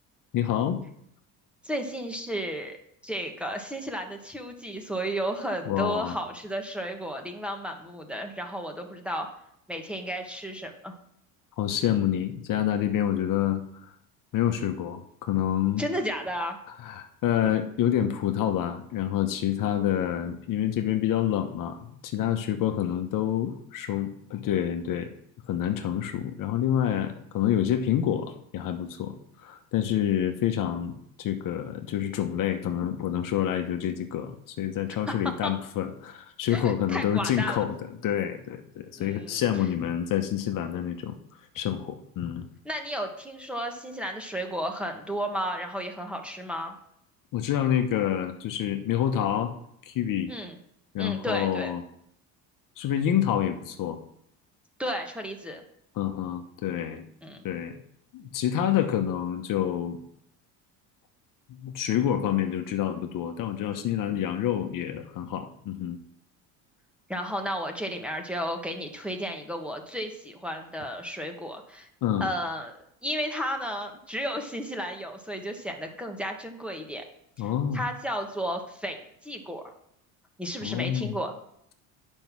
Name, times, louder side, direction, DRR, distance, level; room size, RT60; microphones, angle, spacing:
voice 1, 0.3-0.8 5.7-6.1 11.6-13.9 14.3-15.8 16.8-25.1 25.5-37.8 38.0-41.2 41.5-42.5 47.3-49.5 49.8-50.3 50.9-51.8 52.8-54.0 56.0-57.1 57.4-57.8 58.1-60.0 61.5-66.0 72.0-72.3 77.4-77.8 80.6-81.1, left 10 dB, 55° left, 6 dB, 1.0 m, -27 dB
voice 2, 1.6-2.8 3.0-9.3 9.7-10.9 15.8-16.6 35.4-35.5 36.5-37.6 39.0-39.4 42.6-46.7 50.3-50.6 51.0-51.7 54.8-55.6 57.2-57.4 67.1-71.9 72.2-77.0 77.4-79.7 80.4-81.3, equal, 5° right, 3 dB, 1.3 m, -33 dB
9.0 x 5.5 x 6.0 m, 0.71 s
cardioid pair, 115°, 39 cm